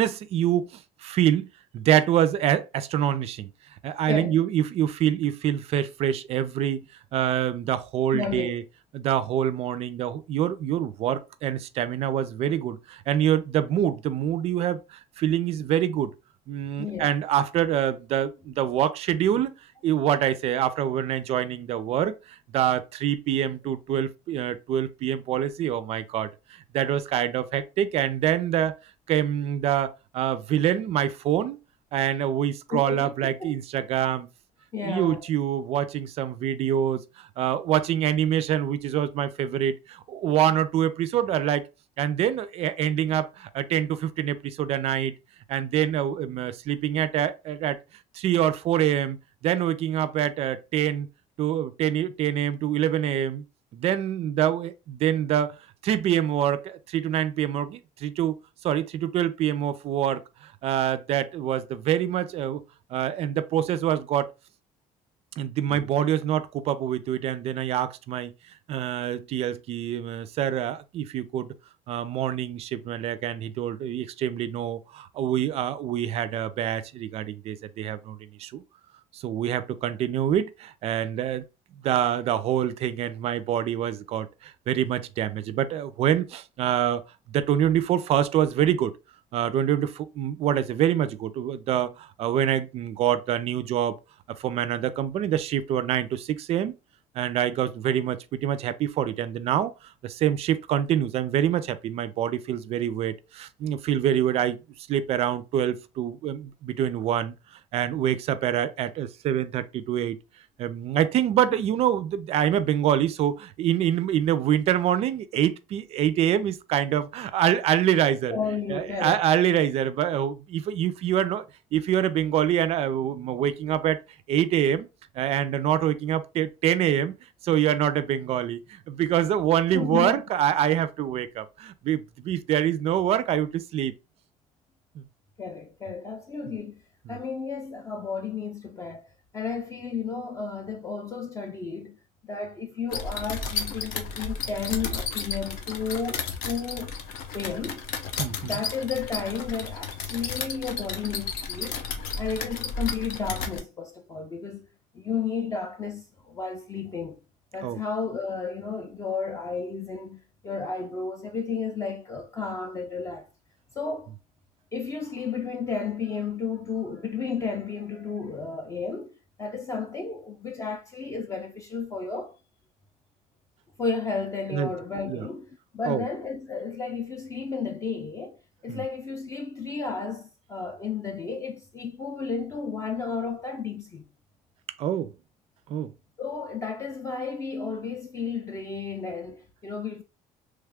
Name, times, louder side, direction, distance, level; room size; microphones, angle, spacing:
voice 1, 0.0-1.5 1.7-3.5 3.8-6.8 7.1-8.6 8.9-16.1 16.5-19.5 19.8-22.1 22.5-26.3 26.7-28.7 29.1-31.6 31.9-34.3 34.8-41.6 42.0-45.1 45.5-47.8 48.1-49.2 49.4-51.1 51.4-53.4 53.7-55.5 55.8-58.3 58.6-60.2 60.6-62.6 62.9-64.3 65.4-68.3 68.7-71.5 71.9-78.6 79.1-81.4 81.8-87.0 87.3-88.9 89.3-94.0 94.4-96.8 97.2-99.7 100.0-104.6 104.9-107.3 107.7-110.2 110.6-118.4 118.7-121.4 121.7-124.0 124.3-124.9 125.2-127.1 127.4-134.0 135.0-135.1 136.5-136.6 137.1-137.2 148.2-148.6 157.6-157.8 174.5-174.7 175.1-175.2 175.9-176.0 178.7-178.8 184.8-185.1 185.7-185.9, right 10 dB, 45° right, 0.4 m, -25 dB
voice 2, 4.1-4.4 8.1-8.6 16.8-17.1 32.7-33.1 33.4-33.6 34.7-35.3 118.3-119.2 129.7-130.2 135.4-136.8 137.1-139.1 139.3-142.0 142.2-146.9 147.3-147.9 148.4-151.8 152.2-154.7 154.9-157.2 157.5-163.3 163.8-164.1 164.7-169.1 169.4-172.3 173.8-178.4 178.6-184.0 186.2-190.0, left 5 dB, 20° left, 0.4 m, -32 dB
sound 1, 142.9-153.6, left 5 dB, 75° left, 0.7 m, -33 dB
3.2 x 2.3 x 3.4 m
cardioid pair, 160°, 14 cm